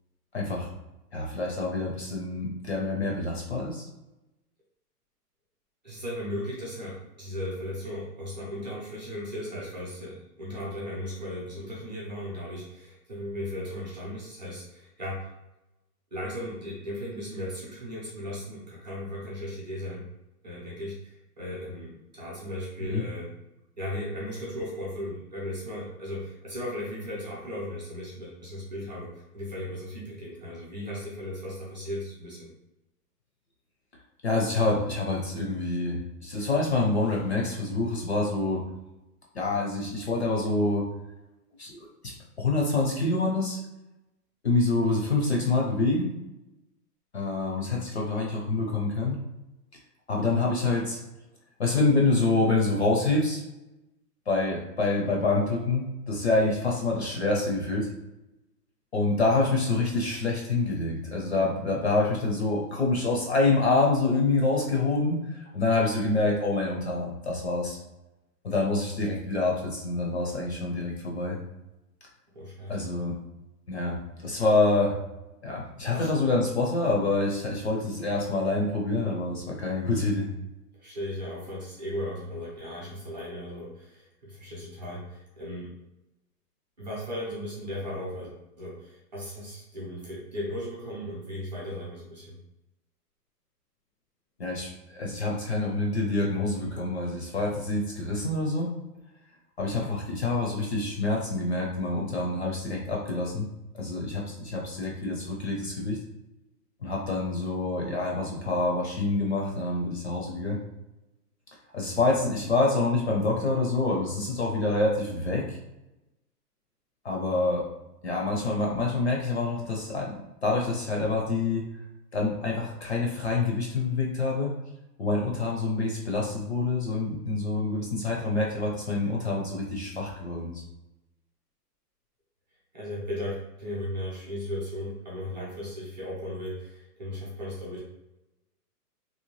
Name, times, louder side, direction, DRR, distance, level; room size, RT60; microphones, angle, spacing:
voice 1, 0.3-0.7 1.1-3.8 22.8-23.0 34.2-38.7 39.3-40.8 41.6-43.6 44.4-46.1 47.1-49.2 50.1-51.0 51.6-53.4 54.3-57.9 58.9-67.8 68.4-71.4 72.7-73.1 73.7-73.9 74.2-75.0 75.4-80.3 94.4-98.7 99.6-103.5 103.8-106.0 106.8-110.6 111.7-115.6 117.0-117.6 118.0-121.6 122.1-124.5 125.0-130.6, left 3 dB, 45° left, -1 dB, 0.4 m, -27 dB
voice 2, 5.8-15.3 16.1-20.0 20.4-23.3 23.8-32.5 72.3-72.8 75.9-76.1 80.7-85.7 86.8-92.4 132.7-137.8, left 1 dB, 30° right, -6 dB, 0.6 m, -36 dB
2.7 x 2.1 x 2.9 m, 0.96 s
hypercardioid pair, 165°, 49 cm